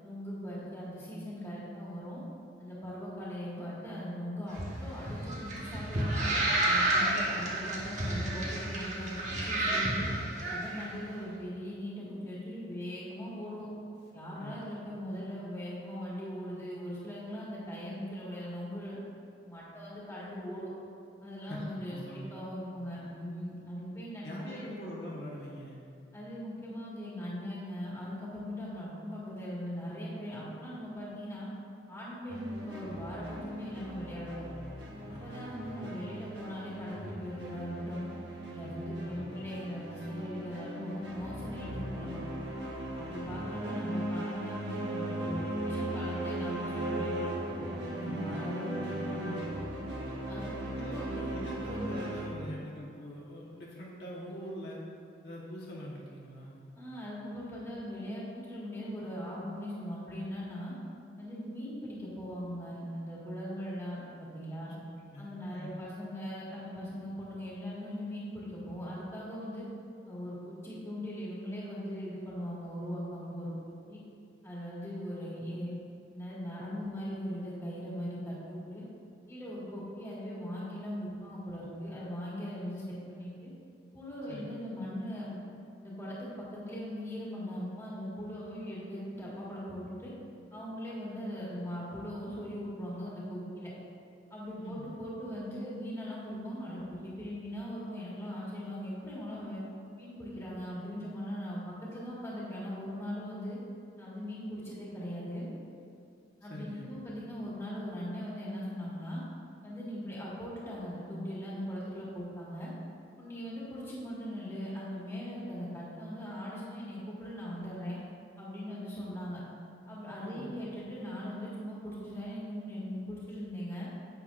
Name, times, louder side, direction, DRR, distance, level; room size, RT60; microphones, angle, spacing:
voice 1, 0.0-2.2 2.6-6.2 6.6-10.1 10.5-13.7 14.1-19.0 19.5-20.7 21.2-24.7 26.1-31.5 31.9-34.4 35.2-38.0 38.5-42.2 43.0-47.1 47.7-49.5 50.3-51.1 51.5-51.6 56.8-60.7 61.2-64.7 65.2-69.7 70.1-74.0 74.4-75.7 76.1-78.8 79.3-83.5 83.9-85.4 85.8-90.1 90.5-93.7 94.3-99.6 100.0-103.6 104.0-105.5 106.4-109.2 109.6-112.7 113.2-118.0 118.4-119.4 119.9-123.9, equal, 15° left, -7 dB, 1.8 m, -40 dB
sound 1, 4.5-10.8, right 1 dB, 40° right, 1.2 m, -30 dB
voice 2, 21.4-22.3 24.2-25.8 35.1-36.0 38.6-39.4 47.9-48.6 50.8-54.8 55.2-56.6 64.5-64.7 65.1-65.7 84.3-84.4 94.6-94.8 106.4-106.9 120.2-120.5, equal, 60° left, -5 dB, 1.3 m, -44 dB
sound 2, 32.3-52.3, right 1 dB, 70° right, 1.1 m, -38 dB
9.5 x 7.9 x 2.5 m, 2.5 s
head